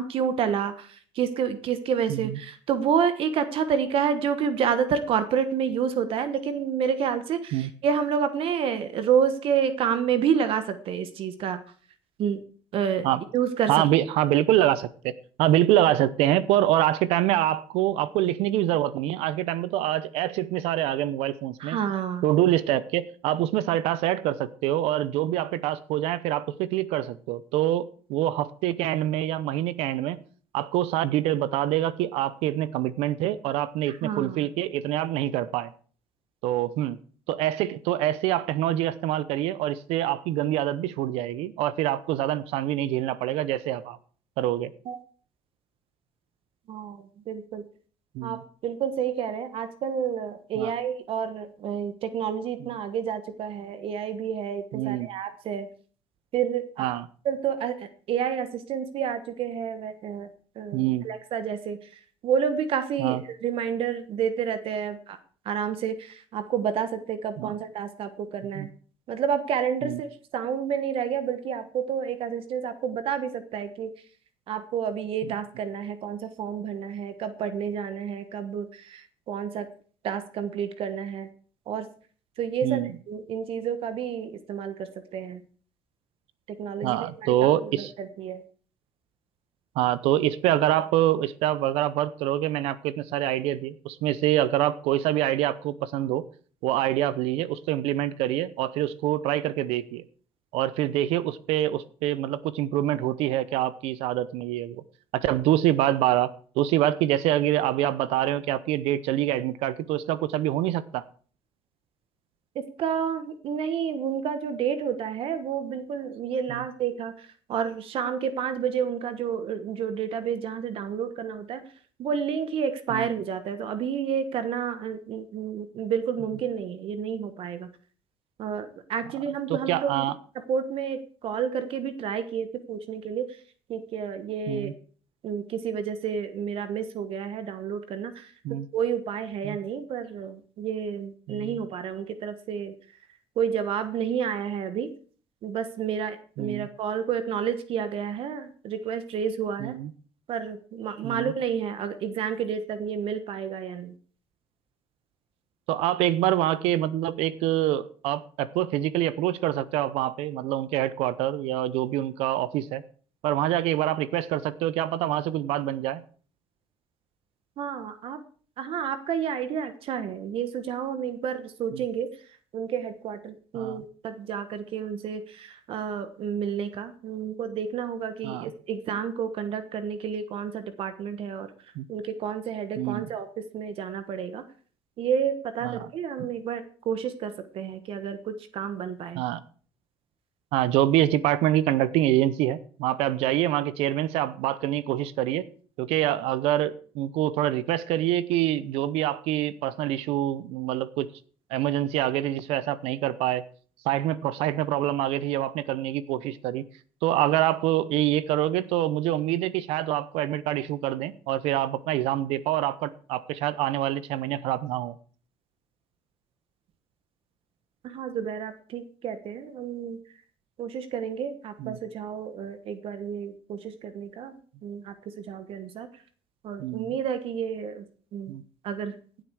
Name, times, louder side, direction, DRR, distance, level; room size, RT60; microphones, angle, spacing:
voice 1, 0.0-11.6 12.2-12.4 12.7-13.1 13.3-13.7 21.6-22.2 34.0-34.4 44.9-45.0 46.7-47.6 48.2-55.7 56.3-56.8 57.2-60.3 60.6-61.8 62.2-65.2 65.4-68.7 69.1-70.1 70.3-73.9 74.5-79.7 80.0-81.3 81.7-81.9 82.4-85.4 86.6-87.3 87.7-88.4 112.8-117.1 117.5-121.6 122.0-127.7 128.4-130.0 130.5-133.3 133.7-134.7 135.2-138.3 138.7-142.7 143.4-144.9 145.4-149.7 150.3-153.9 167.6-168.2 168.6-172.1 172.5-181.5 181.9-183.3 183.5-184.4 185.0-189.2 217.8-220.0 220.6-224.9 225.3-225.9 226.4-227.8 228.1-228.3 228.6-228.9, right 8 dB, 65° right, 11 dB, 1.3 m, -29 dB
voice 2, 2.1-2.4 7.5-7.7 13.0-13.2 13.7-15.1 15.4-21.8 22.2-30.2 30.5-35.7 36.4-37.0 37.3-44.0 44.4-44.7 48.1-48.4 50.5-50.7 52.6-52.8 54.7-55.1 56.8-57.1 60.7-61.1 63.0-63.2 67.4-67.5 68.5-68.7 69.8-70.0 75.2-75.4 82.6-83.0 86.8-87.9 89.8-96.2 96.6-100.0 100.5-104.8 105.1-111.0 116.5-116.7 122.9-123.1 129.5-130.2 134.5-134.7 138.4-138.7 139.4-139.6 141.3-141.6 146.4-146.7 149.6-149.9 151.0-151.3 155.7-162.8 163.2-166.0 171.7-171.8 173.5-173.8 178.2-178.5 181.8-181.9 182.8-183.1 185.6-185.9 186.2-186.3 189.1-189.4 190.5-195.5 195.8-201.1 201.5-203.4 203.8-206.6 207.0-215.0 221.6-221.8 226.6-227.0 228.3-228.4, right 13 dB, 90° right, 17 dB, 0.7 m, -25 dB
16.0 x 8.0 x 4.7 m, 0.43 s
cardioid pair, 85°, 10 cm